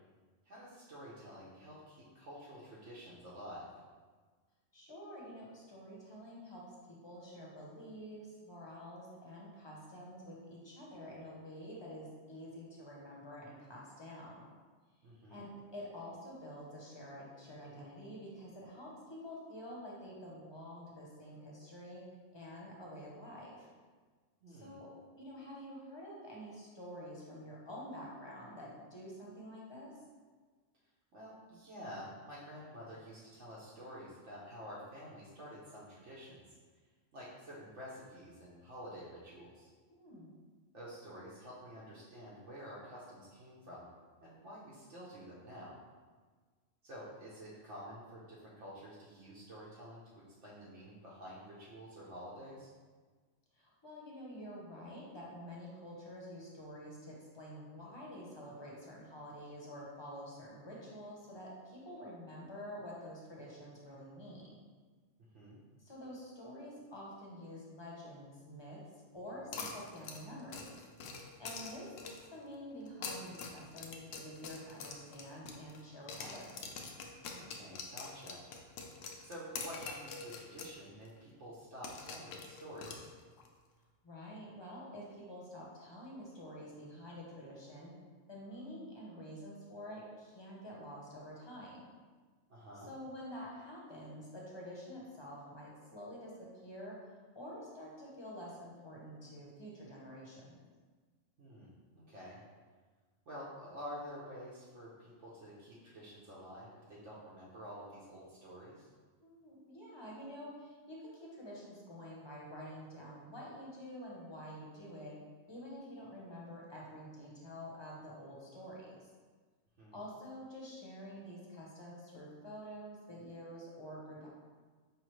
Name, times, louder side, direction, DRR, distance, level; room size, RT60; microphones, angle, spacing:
voice 1, 0.4-3.7 15.0-15.4 24.4-24.7 31.1-36.5 37.1-39.7 40.7-43.9 44.2-45.8 46.8-52.7 65.3-65.6 77.4-78.4 79.2-83.1 92.5-92.9 101.4-101.7 101.9-102.4 103.3-108.9 119.8-120.0, equal, 70° right, -7 dB, 1.1 m, -49 dB
voice 2, 4.7-6.6 7.0-14.4 15.3-22.0 22.3-23.7 24.5-24.9 25.2-29.9 39.9-40.4 53.5-64.6 65.8-68.8 69.1-70.8 71.4-76.6 84.0-87.9 88.3-91.9 92.7-97.0 97.3-100.6 109.2-115.1 115.5-119.1 119.9-124.3, equal, 25° left, -4 dB, 0.7 m, -48 dB
sound 1, 69.5-72.4 72.9-75.8 76.1-80.8 81.0-81.1 81.8-83.5, left 4 dB, 90° left, 1.0 m, -45 dB
5.0 x 3.2 x 3.0 m, 1.4 s
omnidirectional pair, 1.3 m